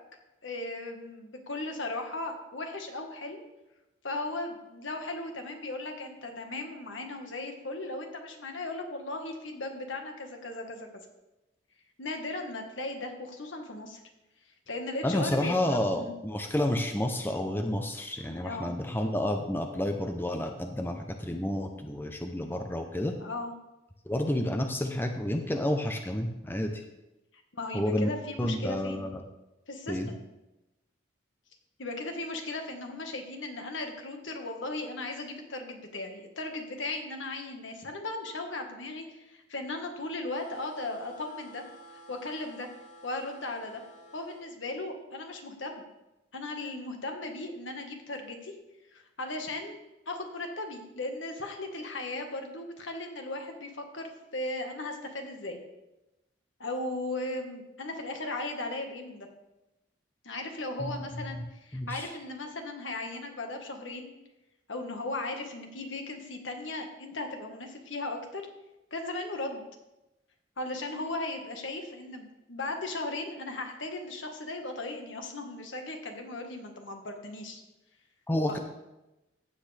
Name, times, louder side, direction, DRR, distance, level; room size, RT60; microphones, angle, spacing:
voice 1, 0.4-3.4 4.0-10.9 12.0-14.0 14.7-16.1 18.4-18.7 23.2-23.5 27.5-29.1 29.7-30.2 31.8-41.7 42.1-42.7 43.0-43.8 44.1-45.8 46.3-48.5 48.9-49.8 50.0-55.6 56.6-59.3 60.2-64.2 64.7-68.4 68.9-69.6 70.6-77.6 78.5-78.6, left 2 dB, 85° left, 4 dB, 1.6 m, -37 dB
voice 2, 15.0-23.1 24.1-26.7 27.7-28.1 28.4-29.2 29.9-30.1 60.8-61.0 61.3-61.4 61.7-62.1 78.3-78.6, left 1 dB, 10° left, 5 dB, 0.7 m, -30 dB
sound 1, 40.3-44.4, right 1 dB, 55° left, 3.9 m, -52 dB
15.0 x 7.9 x 3.4 m, 0.97 s
head